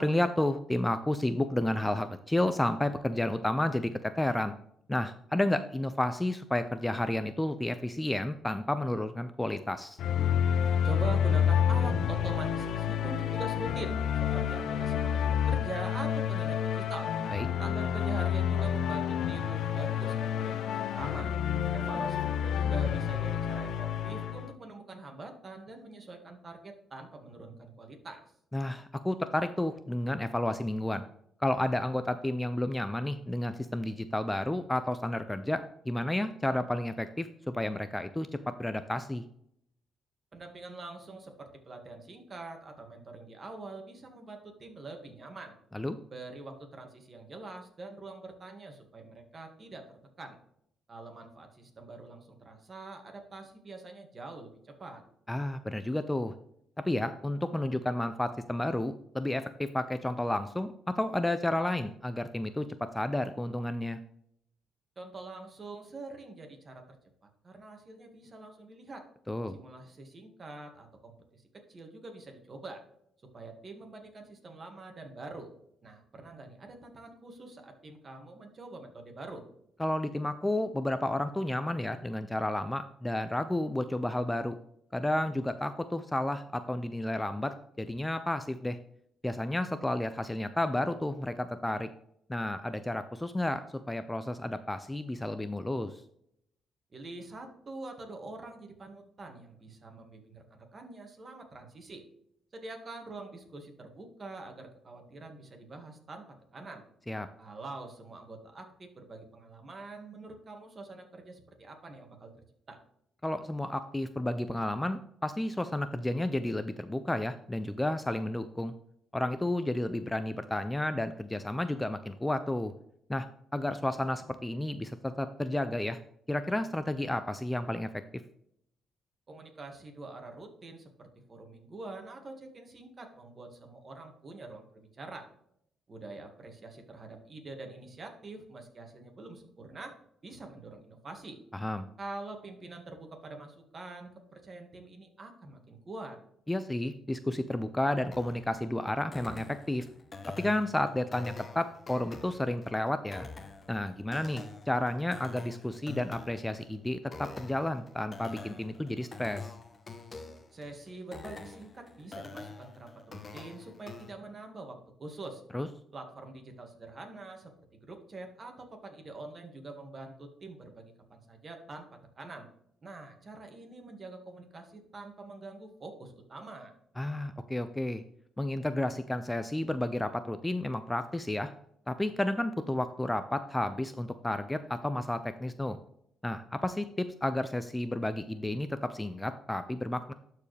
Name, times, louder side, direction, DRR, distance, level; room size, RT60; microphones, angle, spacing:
voice 1, 0.0-4.6 4.9-10.0 17.3-17.5 28.5-31.0 31.4-39.2 45.7-46.0 55.3-56.3 56.8-64.0 69.3-69.6 79.8-84.6 84.9-88.8 89.2-91.9 92.3-96.0 107.1-107.3 113.2-118.7 119.1-122.7 123.1-123.3 123.5-126.0 126.3-127.9 141.5-141.9 146.5-149.9 150.4-153.3 153.7-159.5 165.5-165.7 177.0-178.0 178.4-181.5 181.9-185.8 186.2-190.1, left 1 dB, 10° left, 10 dB, 0.4 m, -31 dB
sound 1, 10.0-24.5, left 8 dB, 70° left, 0.5 m, -29 dB
voice 2, 10.8-17.1 17.6-21.3 21.7-28.2 40.3-45.6 46.1-49.8 50.2-50.4 50.9-55.0 65.0-67.0 67.4-69.0 69.5-72.8 73.3-75.5 75.8-79.4 96.9-102.1 102.5-106.2 106.5-106.8 107.4-112.3 112.7-112.8 129.3-135.3 135.9-139.9 140.2-141.4 142.0-146.2 160.5-165.4 165.9-167.5 167.8-172.5 172.8-176.7, right 2 dB, 35° right, 4 dB, 1.9 m, -44 dB
sound 2, 148.1-164.1, left 4 dB, 35° left, 1.0 m, -46 dB
12.0 x 4.7 x 3.3 m, 0.72 s
cardioid pair, 90°, 0 cm